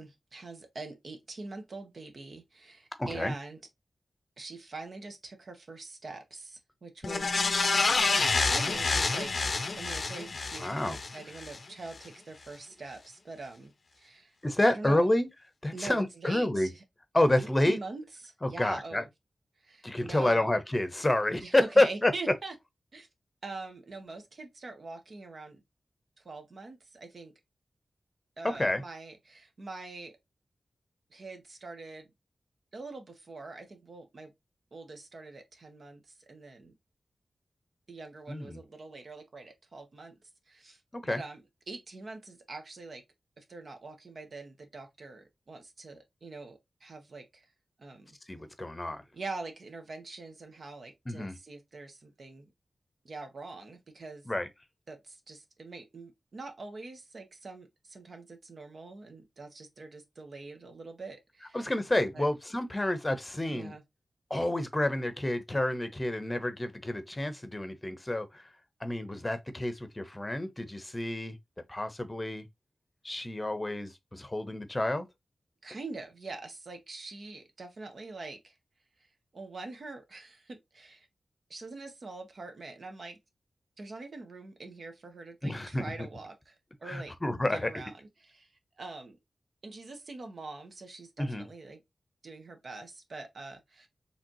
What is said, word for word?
has an eighteen-month-old baby, Okay. and she finally just took her first steps, which was really sweet. And it's very cute and Wow. exciting when the child takes their first steps. But um, Is I that don't know. early? That No, sounds it's early. late. Oh, that's eighteen late? months? Oh Yeah. gosh, I Oh you can tell I don't no. have kids, sorry. Yeah, okay. um, no, most kids start walking around twelve months. I think uh Okay. my my kids started a little before. I think well, my oldest started at ten months and then the younger one was a Mm, little later, like right at twelve months. But okay. um eighteen months is actually like if they're not walking by then the doctor wants to, you know, have like um See what's going on. yeah, like intervention somehow like to Mhm. see if there's something yeah, wrong because Right. that's just it may n- not always like some sometimes it's normal and that's just they're just delayed a little bit. I was gonna say, But well, some parents I've seen yeah. always grabbing their kid, carrying their kid, and never give the kid a chance to do anything. So, I mean, was that the case with your friend? Did you see that possibly she always was holding the child? Kind of, yes. Like she definitely like well one her she lives in a small apartment and I'm like, there's not even room in here for her to like try to walk or like get Right. around. Um and she's a single mom, so she's Mhm. definitely like doing her best. But uh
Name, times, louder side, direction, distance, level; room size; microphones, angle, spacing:
voice 1, 0.0-3.6 4.4-7.4 8.4-9.3 9.8-14.3 14.7-15.1 15.7-16.8 17.4-19.1 19.6-20.5 21.4-22.5 22.9-23.1 23.4-25.6 26.2-27.3 28.4-30.1 31.1-32.1 32.7-34.3 34.7-36.7 37.9-40.2 40.5-43.0 43.4-47.5 47.8-48.1 49.1-52.5 53.0-54.2 54.9-61.6 62.1-62.3 63.5-63.8 75.6-78.5 79.3-81.1 81.5-83.2 83.8-88.5 88.8-89.2 89.6-91.8 92.2-93.9, right 3 dB, 60° right, 1.2 m, -44 dB
voice 2, 3.0-3.3 10.6-11.0 14.4-15.3 15.6-16.7 17.1-17.8 18.4-19.0 19.8-22.1 28.4-28.8 38.3-38.6 40.9-41.2 48.3-49.0 51.1-51.3 54.3-54.5 61.5-63.7 64.3-68.4 68.8-71.4 71.7-72.5 73.0-75.1 85.4-85.8 86.9-87.7 91.2-91.5, left 1 dB, 20° left, 0.9 m, -29 dB
sound 1, 7.0-11.6 12.0-12.1, left 4 dB, 50° left, 0.5 m, -28 dB
5.0 x 3.4 x 3.0 m
wide cardioid pair, 130°, 0 cm